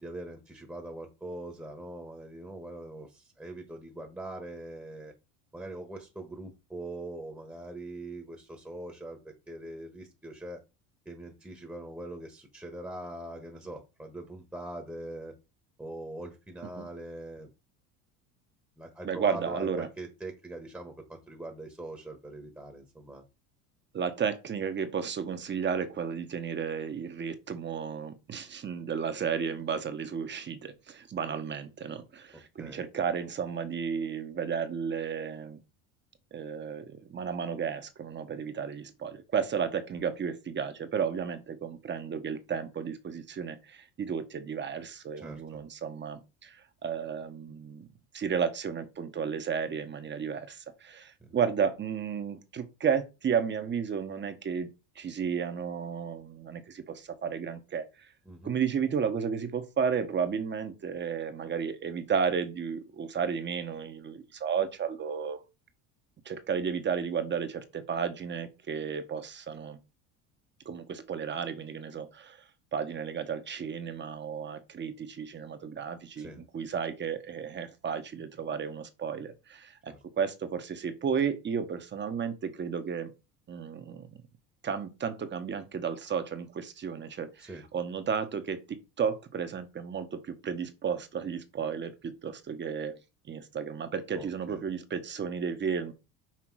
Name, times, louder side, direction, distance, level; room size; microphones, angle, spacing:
voice 1, 0.0-5.1 5.5-10.6 11.0-15.3 15.8-17.5 18.8-23.2 32.6-32.8 45.2-45.6 51.2-51.3 58.3-58.6 76.2-76.4 79.9-80.0 87.4-87.6 94.1-94.6, right 1 dB, 5° right, 1.2 m, -42 dB
voice 2, 19.0-19.9 23.9-35.6 36.3-46.6 46.8-47.9 48.1-54.7 55.0-57.9 58.4-65.4 66.2-69.8 70.6-72.4 72.7-83.1 83.5-84.1 84.6-93.0 93.3-95.9, right 7 dB, 30° right, 1.1 m, -33 dB
6.0 x 3.3 x 4.7 m
supercardioid pair, 105°, 37 cm